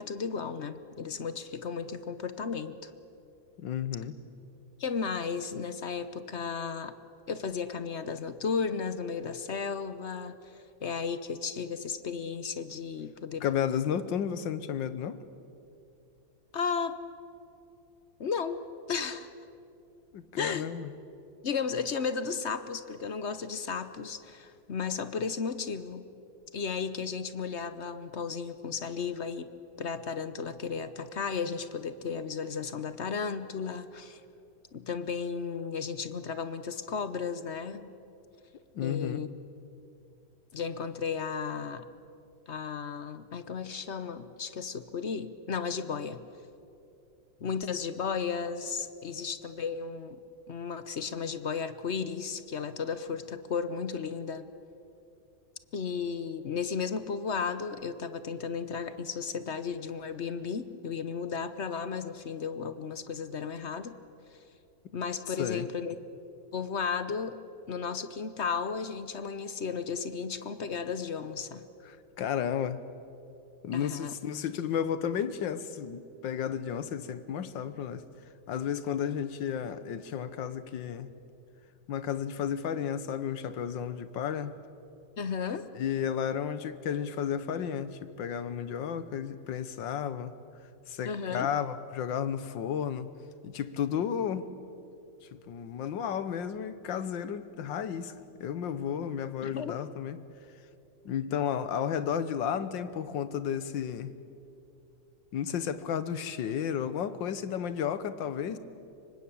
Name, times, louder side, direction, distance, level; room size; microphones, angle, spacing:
voice 1, 0.0-2.9 4.8-7.0 7.3-13.4 16.5-17.0 18.2-18.6 18.9-19.3 20.4-20.7 21.4-26.1 26.5-29.5 29.8-34.2 34.7-37.9 38.8-39.3 40.5-41.9 42.5-46.2 47.4-50.2 50.5-54.5 55.7-63.9 64.9-66.0 66.5-67.4 67.7-71.7 73.7-74.1 85.2-85.7 91.0-91.5 99.4-99.7, left 6 dB, 50° left, 0.9 m, -34 dB
voice 2, 3.6-4.2 13.4-15.2 20.1-20.9 38.8-39.2 65.4-65.7 71.9-72.8 73.6-78.0 78.5-81.1 81.9-84.6 85.8-90.4 90.9-93.1 93.4-94.5 95.3-98.1 98.4-100.2 101.1-104.1 105.3-108.6, left 8 dB, 85° left, 1.7 m, -32 dB
25.5 x 23.5 x 8.6 m
omnidirectional pair, 2.0 m